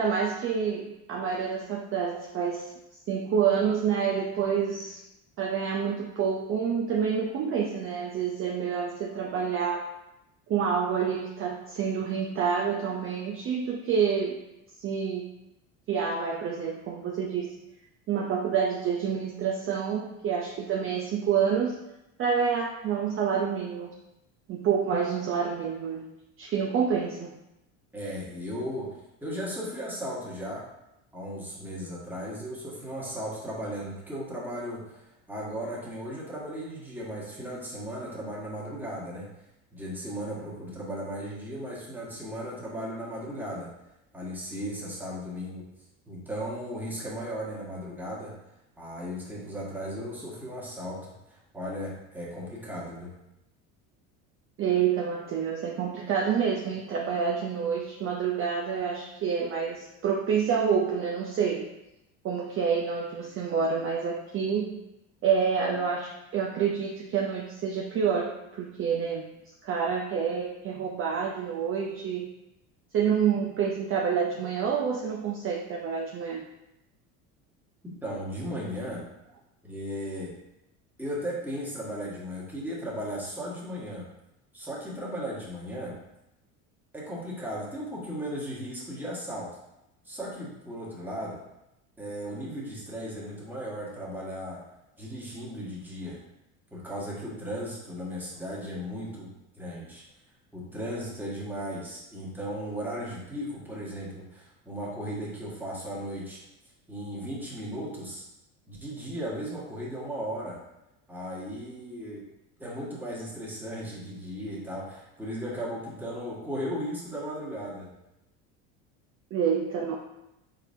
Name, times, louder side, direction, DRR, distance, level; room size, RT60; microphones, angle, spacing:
voice 1, 0.0-2.7 3.1-5.0 5.4-9.8 10.5-14.4 14.8-15.2 15.9-17.5 18.1-21.7 22.2-23.9 24.5-26.1 26.4-27.3 54.6-61.7 62.2-64.8 65.2-68.3 68.5-69.3 69.6-72.3 72.9-76.5 119.3-120.0, right 7 dB, 35° right, -1 dB, 0.5 m, -28 dB
voice 2, 27.9-29.0 29.2-30.6 31.1-39.3 39.7-43.7 44.1-45.6 46.1-48.3 48.8-53.1 78.0-79.0 79.6-80.3 81.0-84.1 84.5-85.9 86.9-89.5 90.0-91.4 92.0-94.6 95.0-96.2 96.7-99.3 99.6-100.0 100.5-106.4 106.9-108.2 108.7-110.6 111.1-112.2 112.6-117.9, equal, 5° right, -6 dB, 1.4 m, -36 dB
4.2 x 4.0 x 2.7 m, 0.89 s
supercardioid pair, 110°, 36 cm